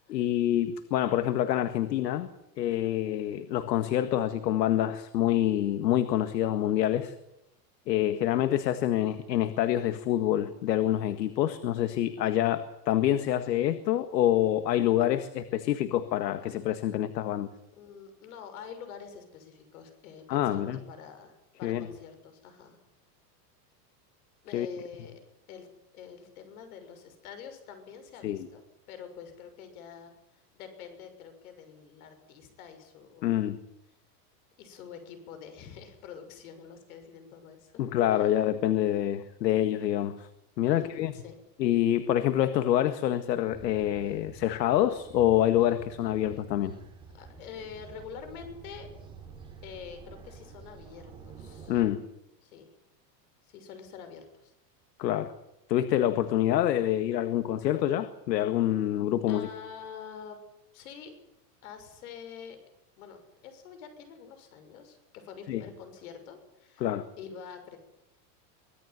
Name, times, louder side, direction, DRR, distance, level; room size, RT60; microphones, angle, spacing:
voice 1, 0.1-2.3 2.6-7.1 7.9-17.5 20.3-20.8 21.6-21.9 24.5-24.7 28.2-28.4 33.2-33.6 37.8-40.3 40.6-41.1 41.6-46.7 51.7-52.0 55.0-55.3 55.7-59.5 65.5-65.6 66.8-67.1, left 12 dB, 85° left, 10 dB, 1.9 m, -26 dB
voice 2, 17.8-22.8 24.4-25.2 25.5-25.7 25.9-33.3 34.6-37.8 38.1-38.4 40.7-41.4 47.1-48.9 49.6-51.8 52.4-52.7 53.4-54.5 59.3-60.4 60.7-61.1 61.6-62.6 63.0-66.9 67.2-67.8, left 7 dB, 60° left, 8 dB, 6.5 m, -46 dB
sound 1, 43.5-51.9, right 5 dB, 10° right, 3.1 m, -49 dB
24.5 x 17.0 x 9.4 m, 0.83 s
supercardioid pair, 175°, 49 cm